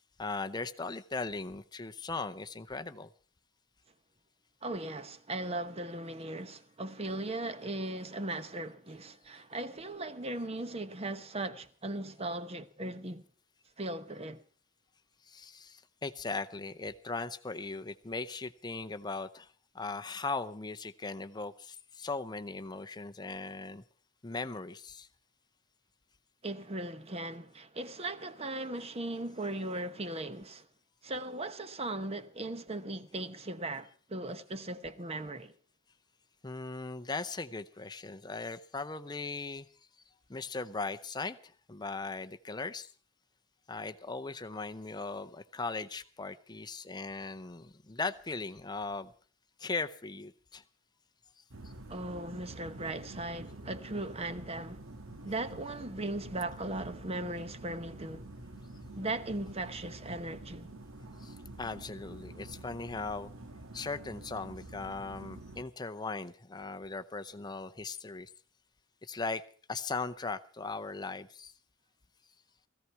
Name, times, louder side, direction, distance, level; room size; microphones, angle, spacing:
voice 1, 0.2-3.1 15.3-23.8 24.2-25.1 36.4-39.7 40.3-42.9 43.7-49.1 49.6-50.6 61.2-63.3 63.7-68.3 69.0-69.4 69.7-71.5, left 3 dB, 20° left, 0.6 m, -38 dB
voice 2, 4.6-13.3 13.8-14.4 26.4-30.7 31.0-35.5 51.9-54.8 55.2-58.2 59.0-60.7, right 2 dB, 30° right, 1.0 m, -38 dB
sound 1, 51.5-65.6, right 2 dB, 85° right, 1.6 m, -48 dB
17.0 x 15.5 x 4.6 m
head